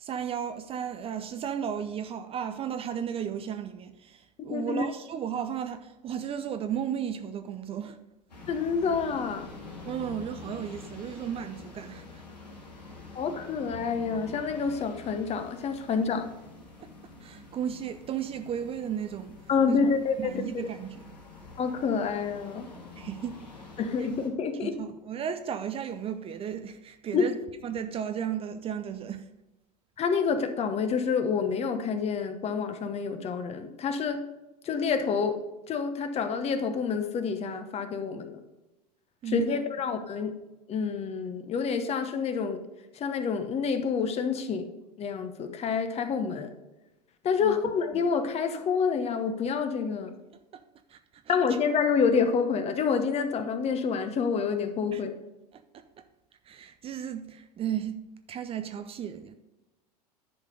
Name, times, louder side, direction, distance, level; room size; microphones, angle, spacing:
voice 1, 0.0-8.0 9.8-12.2 16.8-16.9 17.2-19.4 19.7-19.8 20.2-21.1 23.0-23.4 24.0-24.1 24.6-29.3 39.2-39.6 47.4-47.6 47.9-48.0 50.5-50.6 50.9-51.0 51.2-51.6 54.9-55.1 55.5-55.8 56.4-59.4, right 9 dB, 25° right, 0.5 m, -34 dB
voice 2, 4.4-4.9 8.5-9.5 13.1-16.3 19.5-20.4 21.6-22.7 23.8-24.7 27.1-27.3 30.0-34.2 34.6-35.4 35.7-38.4 39.3-40.3 40.7-42.6 43.0-44.7 45.0-46.5 47.2-50.2 51.3-55.1, left 5 dB, 30° left, 1.0 m, -28 dB
sound 1, 8.3-24.3, left 3 dB, 80° left, 2.1 m, -47 dB
10.5 x 5.0 x 5.2 m
figure-of-eight pair, 85°, 21 cm